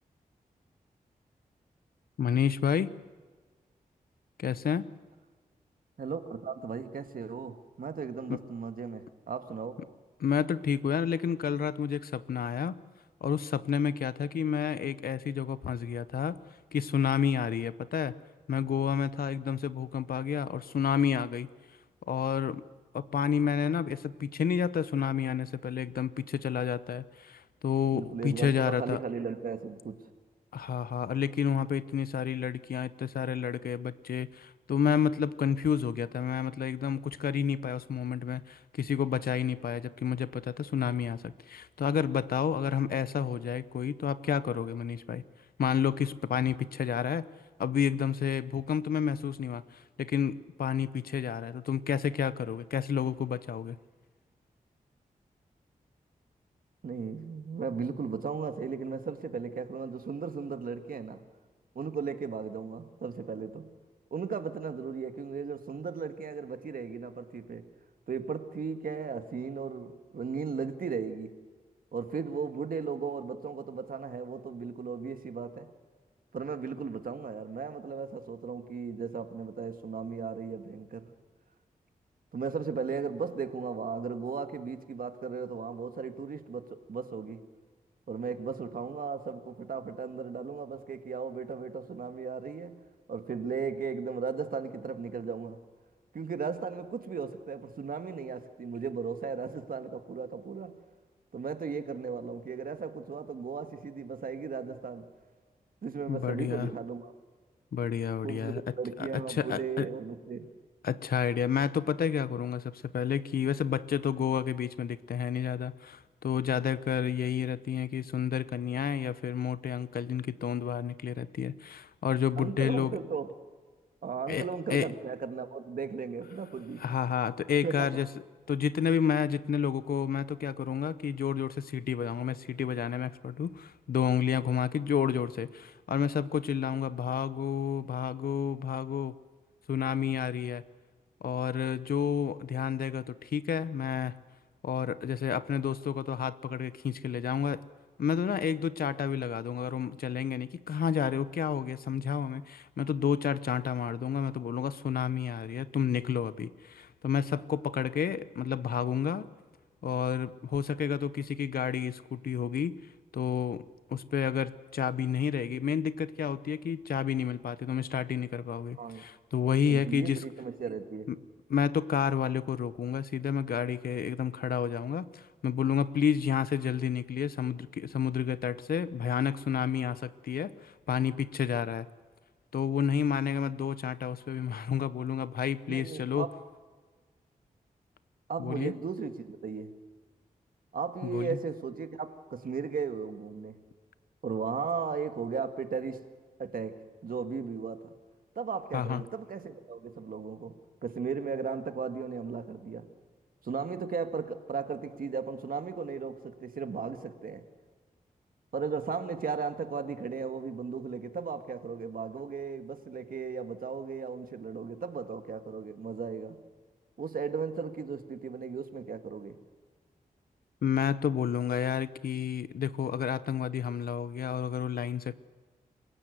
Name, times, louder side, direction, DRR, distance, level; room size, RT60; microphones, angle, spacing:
voice 1, 2.2-2.9 4.4-4.9 8.3-8.4 10.2-12.7 13.2-16.4 16.7-18.1 18.5-21.5 22.1-22.6 22.9-29.0 30.5-45.2 45.6-47.3 47.6-53.8 106.1-106.7 107.7-108.6 109.0-109.9 110.8-123.0 124.3-124.4 124.7-124.9 126.8-128.1 128.5-139.2 139.7-140.6 141.2-144.2 144.6-147.6 148.0-159.2 159.8-162.7 163.1-163.6 163.9-170.2 171.1-171.2 171.5-181.9 182.5-186.3 188.4-188.7 191.0-191.4 198.7-199.0 220.6-225.1, left 8 dB, 85° left, 17 dB, 0.8 m, -30 dB
voice 2, 6.0-9.8 27.9-30.0 56.8-61.2 61.8-63.7 64.1-67.7 68.1-71.3 71.9-75.7 76.3-81.1 82.3-87.5 88.1-92.8 93.1-95.6 96.1-100.8 101.3-105.1 105.8-107.1 108.2-110.5 122.4-123.3 124.0-126.8 127.6-127.9 128.8-128.9 168.8-169.1 169.7-171.1 185.7-186.3 188.3-189.7 190.7-193.6 194.2-196.1 196.4-196.7 197.0-197.9 198.4-200.6 200.8-202.9 203.4-207.4 208.5-216.4 217.0-219.4, right 5 dB, 70° right, 9 dB, 1.8 m, -36 dB
27.5 x 16.5 x 8.0 m, 1.4 s
cardioid pair, 80°, 15 cm